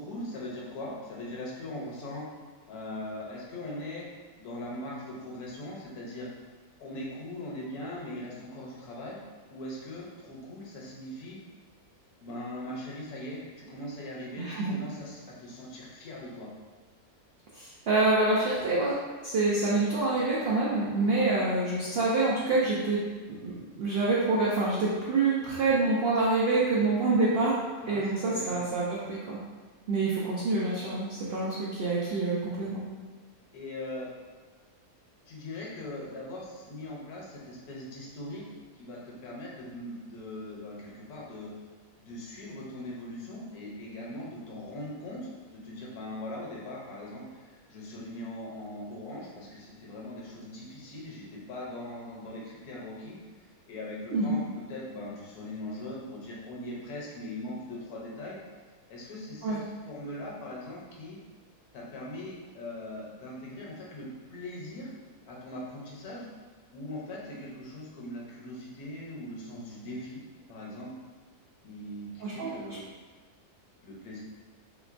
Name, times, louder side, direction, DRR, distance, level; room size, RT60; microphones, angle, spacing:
voice 1, 0.0-2.3 2.7-4.1 4.4-6.3 6.8-9.2 9.5-11.4 12.2-16.5 21.1-21.4 27.8-28.7 33.5-34.1 35.3-38.5 38.7-41.5 42.0-54.4 54.7-58.4 58.9-59.6 59.8-61.2 61.7-64.9 65.3-66.3 66.7-70.2 70.5-70.9 71.6-72.9 73.8-74.2, left 1 dB, 70° left, -4 dB, 1.2 m, -40 dB
voice 2, 14.4-14.8 17.5-19.0 19.2-23.0 23.4-29.4 29.9-32.8 54.1-54.4 59.4-59.6 72.2-72.5, right 3 dB, 90° right, -6 dB, 0.5 m, -27 dB
3.3 x 3.0 x 2.5 m, 1.4 s
omnidirectional pair, 1.7 m